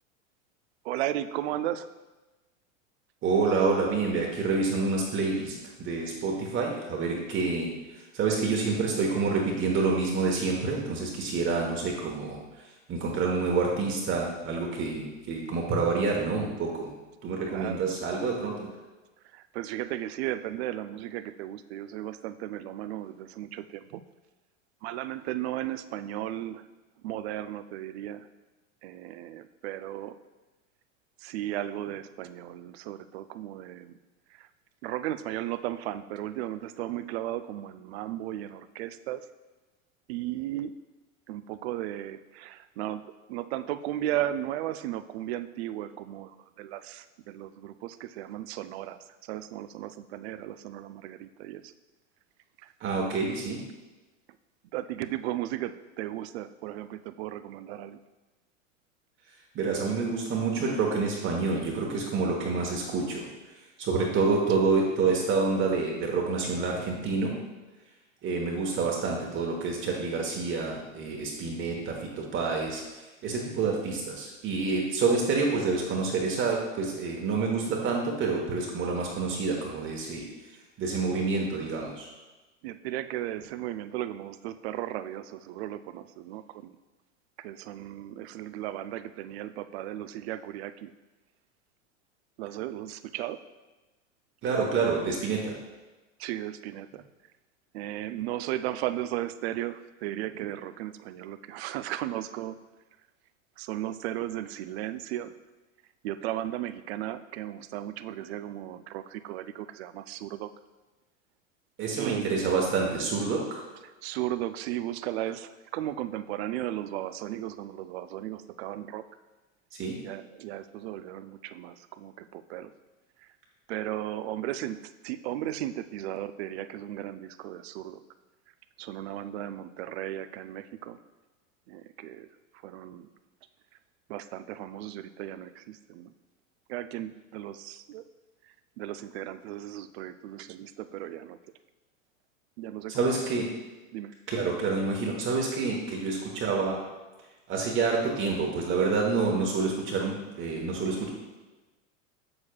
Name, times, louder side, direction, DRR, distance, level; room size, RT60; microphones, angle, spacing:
voice 1, 0.8-1.9 17.5-17.8 19.3-24.0 24.8-26.7 27.0-28.3 28.8-30.2 31.2-34.0 34.3-34.5 34.8-39.2 40.1-40.8 41.3-51.7 52.6-52.7 54.7-58.0 82.6-86.8 87.4-90.9 92.4-93.4 96.2-97.0 97.7-102.6 103.6-105.3 106.0-110.5 112.0-112.3 114.0-119.0 120.0-122.7 123.2-123.3 123.7-128.0 128.8-131.0 131.7-132.3 132.6-133.1 134.1-136.1 136.7-138.1 138.4-141.4 142.6-143.2 143.9-144.1, right 13 dB, 55° right, 12 dB, 0.5 m, -35 dB
voice 2, 3.2-12.4 12.9-16.9 17.2-18.7 52.8-53.6 59.5-63.3 63.8-67.4 68.2-72.8 73.2-80.3 80.8-82.1 94.4-95.6 111.8-113.6 119.7-120.0 142.9-143.5 144.3-146.8 147.5-151.1, right 4 dB, 30° right, -1 dB, 1.1 m, -28 dB
7.0 x 6.7 x 2.3 m, 1.1 s
hypercardioid pair, 100°, 40 cm